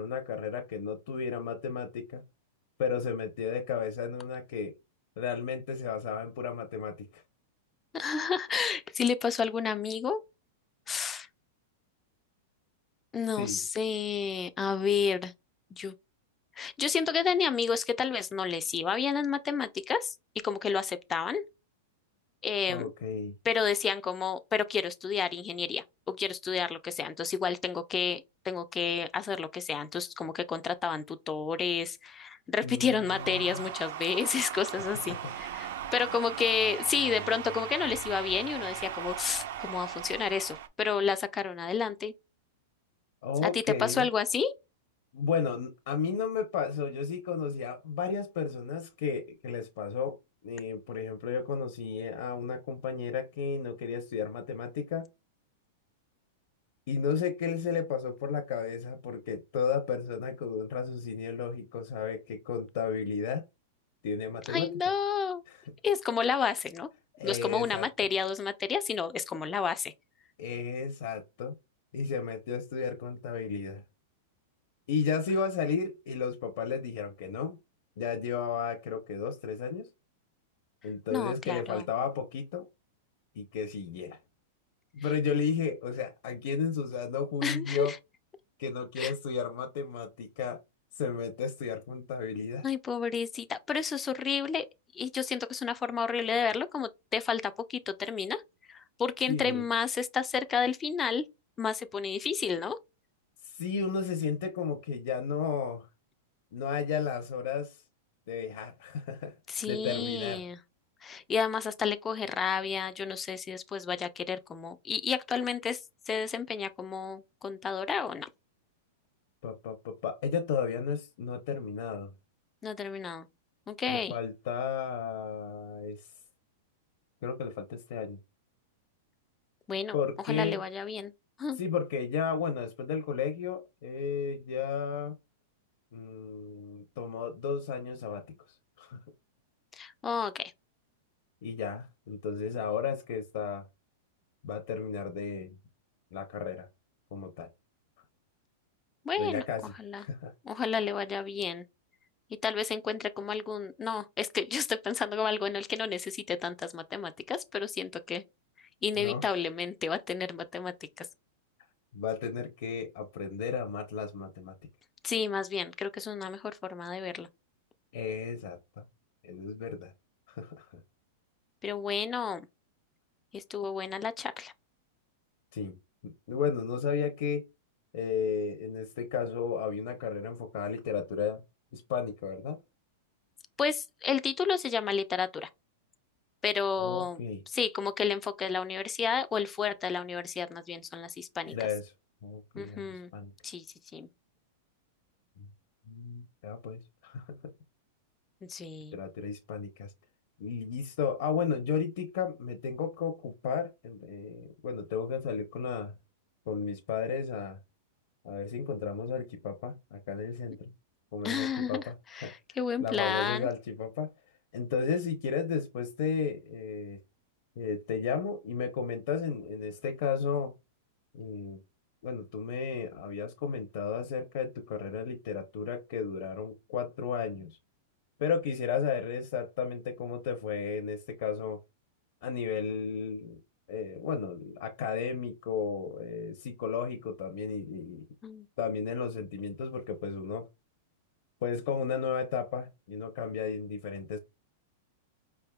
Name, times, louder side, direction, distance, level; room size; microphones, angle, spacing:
voice 1, 0.0-2.2 2.8-4.7 5.2-7.2 13.4-13.6 22.7-23.4 32.6-33.7 35.1-35.3 43.2-44.1 45.1-50.2 50.4-55.1 56.9-63.4 64.0-64.7 67.2-67.9 70.4-71.5 71.9-73.8 74.9-77.6 78.0-79.9 80.8-82.7 83.3-84.2 84.9-87.9 88.6-90.6 90.9-92.7 99.3-99.6 103.4-105.9 106.5-107.8 108.3-109.3 109.7-110.4 119.4-122.1 123.9-126.1 127.2-128.2 129.9-130.6 131.6-135.2 135.9-138.2 138.8-139.0 141.4-143.7 144.4-145.5 146.1-146.7 147.1-147.5 149.2-150.3 159.0-159.3 161.9-164.5 167.9-168.8 169.2-169.9 170.3-170.8 175.5-175.8 176.0-177.5 177.9-181.4 181.7-182.6 186.8-187.4 191.5-191.9 192.2-193.3 195.4-195.5 195.9-197.5 198.9-199.9 200.4-205.9 206.5-207.6 208.2-210.7 211.1-212.4 212.8-214.1 214.5-217.0 217.6-220.5 221.1-221.6 222.0-227.6 228.2-231.6 232.2-233.4 233.7-238.0 238.6-240.5 241.4-244.2, left 6 dB, 50° left, 0.6 m, -33 dB
voice 2, 7.9-10.2 10.9-11.3 13.1-15.3 15.7-15.9 16.6-20.1 20.4-21.4 22.4-22.9 23.5-42.1 43.4-44.5 64.5-65.4 65.8-66.9 67.2-69.9 81.1-81.8 87.4-88.0 89.0-89.1 92.6-94.6 94.9-98.4 98.7-101.2 101.6-102.8 109.5-110.6 111.0-115.8 116.1-118.3 122.6-123.3 123.7-124.2 129.7-130.0 130.3-131.1 131.4-131.6 139.7-140.5 149.1-149.4 149.8-150.0 150.5-151.6 152.4-158.2 158.8-161.1 165.0-167.3 171.6-172.5 173.3-174.5 183.6-185.5 186.4-187.2 187.5-191.5 192.5-193.1 193.4-193.6 193.9-194.1 198.5-199.0 211.2-211.8 212.1-213.5 238.2-238.5, left 6 dB, 10° left, 0.3 m, -31 dB
sound 1, 33.1-40.7, right 10 dB, 55° right, 0.5 m, -38 dB
5.1 x 3.4 x 2.2 m
supercardioid pair, 180°, 0 cm